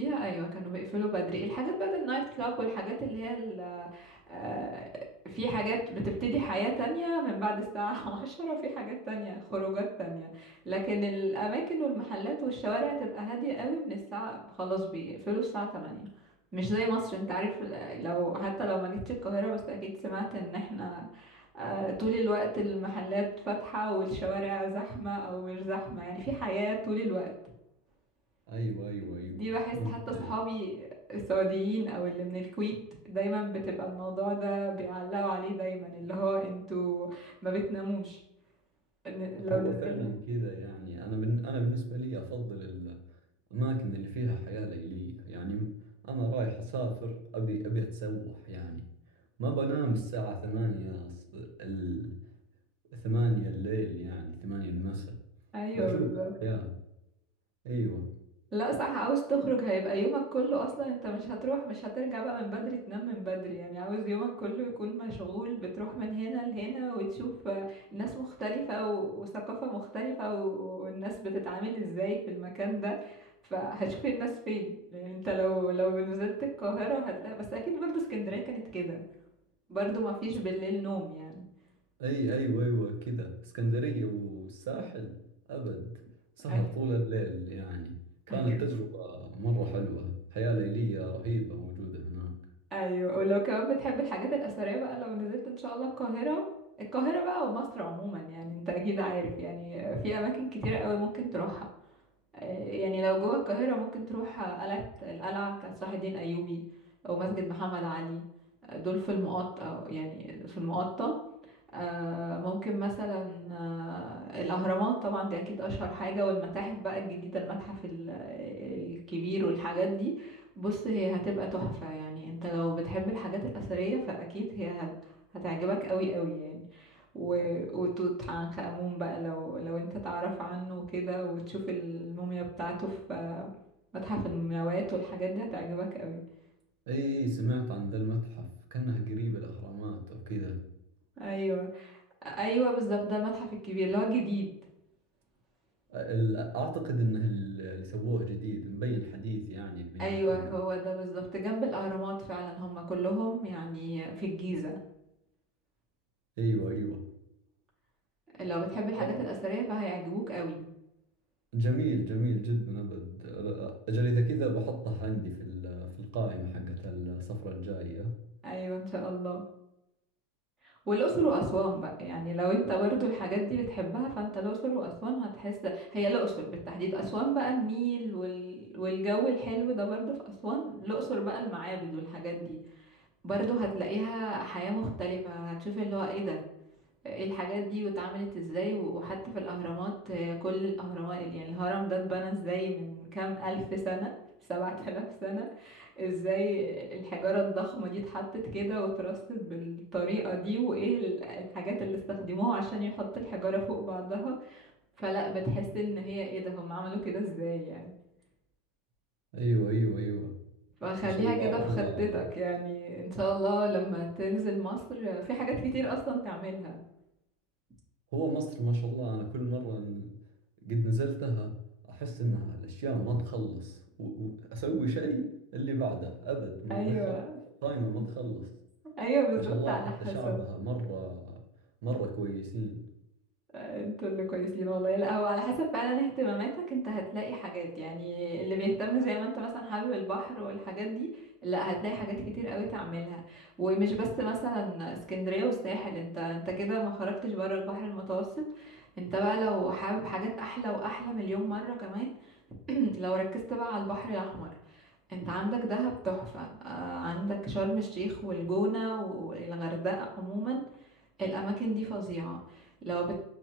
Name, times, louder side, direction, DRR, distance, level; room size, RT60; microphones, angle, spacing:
voice 1, 0.0-4.9 5.2-16.1 16.5-27.3 29.0-32.8 33.0-38.2 39.0-40.1 55.5-56.3 58.5-79.0 79.7-81.5 86.5-86.6 88.3-88.6 92.7-96.5 96.8-101.7 102.4-106.6 107.0-108.2 108.7-111.2 111.7-124.9 125.4-133.5 133.9-136.2 141.2-144.5 150.0-154.8 158.4-160.7 168.4-169.4 170.6-182.6 182.9-186.4 187.0-194.1 194.5-204.7 205.0-207.9 210.8-216.8 226.7-227.4 229.0-230.4 233.5-252.4 252.7-260.6 261.2-263.1, right 2 dB, 10° right, -4 dB, 0.7 m, -33 dB
voice 2, 28.5-29.5 29.8-30.3 39.5-43.0 43.5-45.7 46.0-48.8 49.4-52.2 53.0-55.2 55.7-56.1 56.4-56.7 57.6-58.1 82.0-85.2 85.5-85.9 86.4-87.9 88.3-92.4 136.9-140.7 145.9-150.5 156.4-157.0 159.0-159.3 161.5-168.1 209.3-210.3 211.2-212.2 218.1-220.2 220.6-221.5 221.9-227.2 227.6-228.5 229.5-231.4 231.8-232.8, right 2 dB, 70° right, 5 dB, 0.7 m, -33 dB
5.9 x 2.1 x 2.8 m, 0.82 s
supercardioid pair, 170°, 0 cm